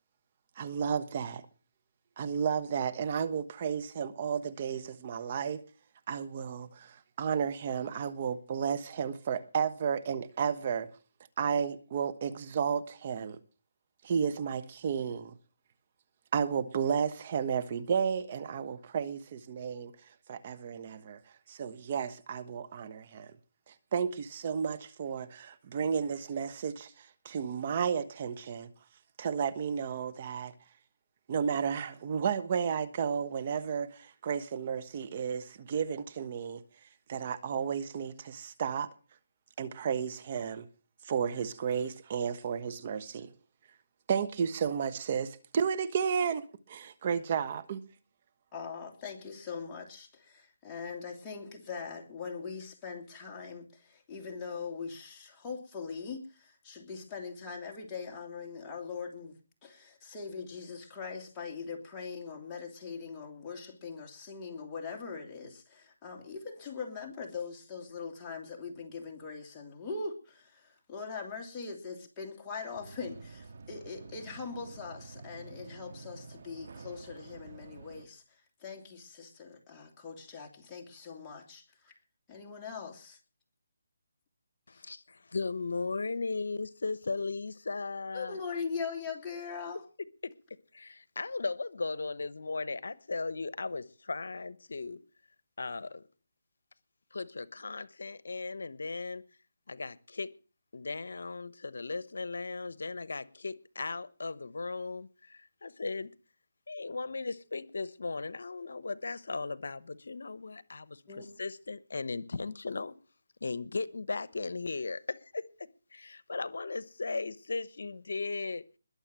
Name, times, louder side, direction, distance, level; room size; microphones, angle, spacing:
voice 1, 0.6-1.5 2.2-5.6 6.1-10.9 11.4-13.4 14.0-15.3 16.3-19.9 20.3-21.2 21.5-23.3 23.7-28.7 29.2-30.5 31.3-36.6 37.1-38.9 39.6-40.7 41.0-43.3 44.1-47.8, right 7 dB, 35° right, 1.3 m, -32 dB
voice 2, 48.5-59.4 59.6-78.2 78.6-81.9 82.3-83.2 84.7-84.8 88.1-89.8 111.1-111.3, left 5 dB, 15° left, 3.0 m, -41 dB
sound 1, 72.7-78.0, right 4 dB, 55° right, 2.2 m, -49 dB
voice 3, 84.7-88.4 90.2-90.3 90.7-95.0 95.6-96.0 97.1-99.2 99.7-100.3 100.7-106.1 106.7-112.9 113.4-118.6, left 3 dB, 75° left, 1.0 m, -37 dB
21.5 x 7.5 x 7.6 m
hypercardioid pair, 160°, 0 cm